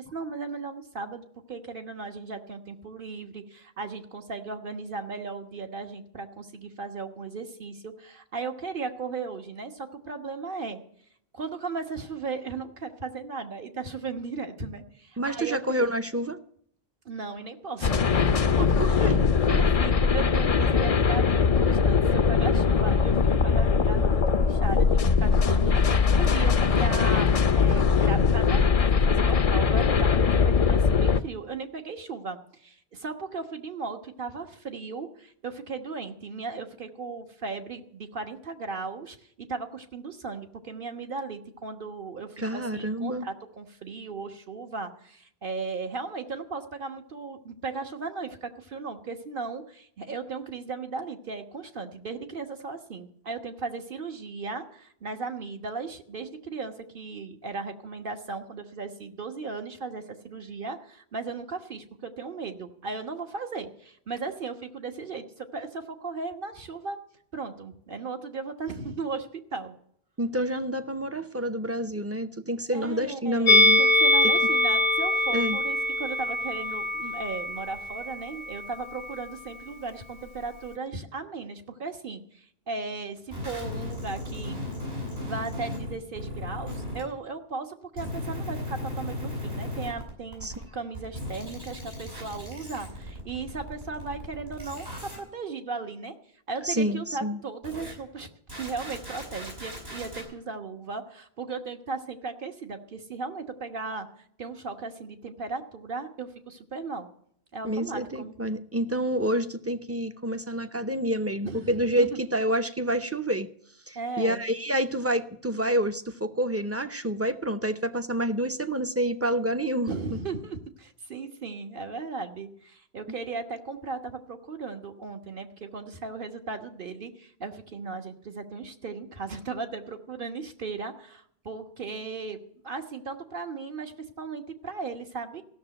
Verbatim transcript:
disse, não, mas é melhor no sábado, porque querendo ou não, a gente já tem um tempo livre, a gente consegue organizar melhor o dia da gente para conseguir fazer algum exercício. Aí eu queria correr hoje, né? Só que o problema é, quando começa a chover, eu não quero fazer nada, e tá chovendo direto, né? Mas tu Aí já eu... correu na chuva? Não, e nem posso. Eu nem peguei chuva. Só porque eu fui de moto e tava frio, eu fiquei doente. Minha, eu fiquei com febre de quarenta graus e tava cuspindo sangue, porque minha amidalite, quando eu fico assim, em contato com frio ou chuva, é, realmente eu não posso pegar muito, pegar chuva não e ficar com frio não, porque senão eu tenho crise de amidalite, é constante, desde criança só assim. Aí eu tenho que fazer cirurgia nas amígdalas, desde criança, que era a recomendação, quando eu fizesse doze anos, fazer essa cirurgia, mas eu nunca fiz, porque eu tenho medo. Aí eu não vou fazer. Mas assim, eu fico desse jeito. Se eu, se eu for correr na chuva, pronto. É, no outro dia eu vou estar no hospital. Então já não dá pra morar fora do Brasil, né? Tu tem que ser é, nordestina mesmo. Tem que ser nordestina. Que... Se eu for, é. Por isso que quando eu tava querendo é, morar fora, né? Eu tava procurando sempre lugares com temperaturas amenas. Porque assim, é, se for um lugar que vá até dezesseis graus, eu, eu posso, porque a pessoa não vai ficar totalmente no frio, né? Tem, a, tem camisas térmicas que a pessoa usa, e isso a pessoa vai, querendo ou não, ficar protegido ali, né? Aí eu teria sim, que usar sim. todas as roupas que realmente protegem. Eu ia ter que usar luva, porque eu tenho que estar sempre aquecida, porque se realmente eu pegar, ter um choque assim de temperatura, eu fico super mal. É automático. Então hoje tu tem que começar na academia mesmo, porque do jeito que tá, eu acho que vai chover. É. E aí, aí tu, vai, tu vai hoje, se tu for correr na chuva, aí pronto, aí tu vai passar mais duas semanas sem ir para lugar nenhum. Sim, sim, é verdade. Eu queria até comprar, eu tava procurando ontem, né? Porque quando saiu o resultado dele, eu fiquei, não, a gente precisa ter uma esteira em casa. Eu tava até procurando esteira, porque, assim, tanto para mim, mas principalmente para ele, sabe?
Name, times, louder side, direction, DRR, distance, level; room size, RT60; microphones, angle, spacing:
voice 1, 0.0-10.8 11.3-15.8 17.0-18.1 18.6-19.2 19.5-28.8 29.1-67.0 67.3-69.8 72.7-84.6 85.2-96.1 96.5-98.3 98.5-104.1 104.4-107.1 107.5-108.3 111.4-111.7 112.0-112.2 113.9-114.4 119.9-132.4 132.6-135.4, right 4 dB, 60° right, 6 dB, 1.5 m, -36 dB
voice 2, 15.2-16.4 18.8-19.2 42.4-43.3 70.2-73.8 75.3-75.6 90.4-90.5 96.6-97.4 107.6-113.5 113.9-119.9, right 1 dB, 15° right, 9 dB, 0.6 m, -28 dB
sound 1, 17.8-31.2, left 5 dB, 40° left, 0.6 m, -21 dB
Musical instrument, 73.5-78.7 79.0-79.2, left 1 dB, 70° left, 1.1 m, -23 dB
sound 2, 83.3-87.0 88.0-90.6 90.9-95.2 97.6-97.9 98.5-100.2, left 1 dB, 80° right, 7.2 m, -36 dB
15.5 x 6.8 x 8.8 m, 0.67 s
omnidirectional pair, 1.0 m